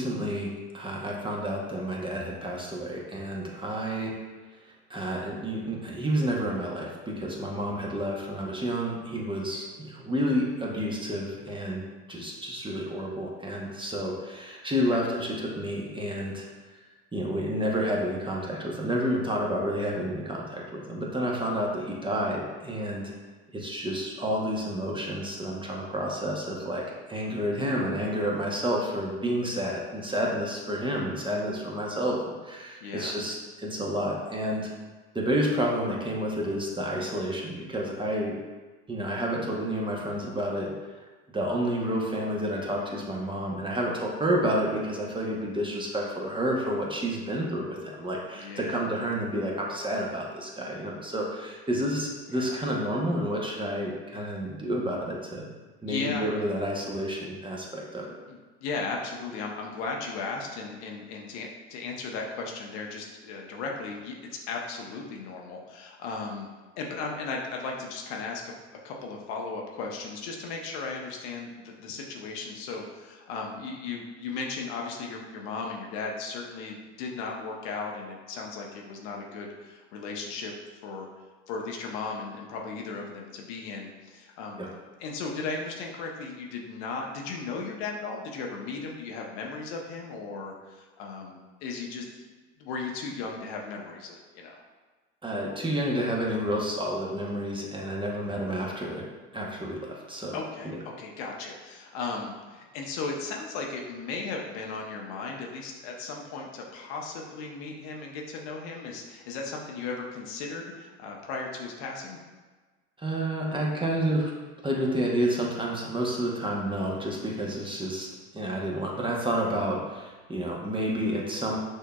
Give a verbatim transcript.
Recently, uh, I found out that my dad had passed away, and I, uh, you- he was never in my life because my mom had left when I was young. He was, you know, really abusive and just just really horrible, and so she left and she took me, and you know, we never had any contact with him. Never even thought about really having any contact with him. But then I found out that he died, and it's just all these emotions that I'm trying to process of like anger at him and anger at myself for being sad and sadness for him and sadness for myself. And it's Yeah. just it's a lot. And the biggest problem that came with it is the isolation because I you know, I haven't told any of my friends about it. The only real family that I talk to is my mom, and I haven't told her about it because I feel like it'd be disrespectful to her for what she's been through with him. Like to come to her and be like, "I'm sad about this guy," you know. So is this this kind of normal, and what should I kind of do about it to maybe get Yeah. rid of that isolation aspect of it? Yeah, absolutely. I'm I'm glad you asked, and and and to an- to answer that question there just uh, directly, y- it's absolutely normal. Um, and but I'm, and I'd I'd like to just kind of ask a, a couple of follow up questions just to make sure I understand the, the situation. So, um, you, you you mentioned obviously your your mom and your dad certainly did not work out, and it sounds like it was not a good relationship for for at least your mom and, and probably either of them to be in. Um, Yep. and so did I understand correctly, you did not did you know your dad at all? Did you ever meet him? Do you have memories of him, or um is he just were you too young to have memories of, you know? Uh, too young to have any real solid memories, and I never met him after after we left. So Okay, yeah. okay, gotcha. Um and so it sounds like it may have been on your mind at least at some point to possibly meet him and get to know him. Is is that something you ever considered uh, prior to his passing? Uh, I kind of played with the idea sometimes. Most of the time, no, just because it's just, you know, I didn't want. But I thought about, you know, maybe at some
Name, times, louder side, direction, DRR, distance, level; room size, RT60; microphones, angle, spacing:
voice 1, 0.0-4.1 4.9-11.8 12.1-16.5 17.1-23.1 23.5-34.7 35.1-38.4 38.9-40.7 41.3-55.5 55.8-58.1 84.6-84.7 95.2-99.0 99.3-100.4 100.6-100.8 113.0-114.3 114.6-118.1 118.3-121.6, equal, 15° right, -2 dB, 0.8 m, -30 dB
voice 2, 32.8-33.1 48.4-48.8 52.3-52.6 55.4-55.5 55.8-56.3 58.3-64.2 64.5-66.5 66.8-68.5 68.8-80.5 80.8-81.1 81.5-84.6 85.0-92.2 92.6-94.6 100.3-112.2, left 4 dB, 70° left, 0 dB, 0.8 m, -36 dB
6.3 x 2.8 x 2.3 m, 1.3 s
hypercardioid pair, 75°, 34 cm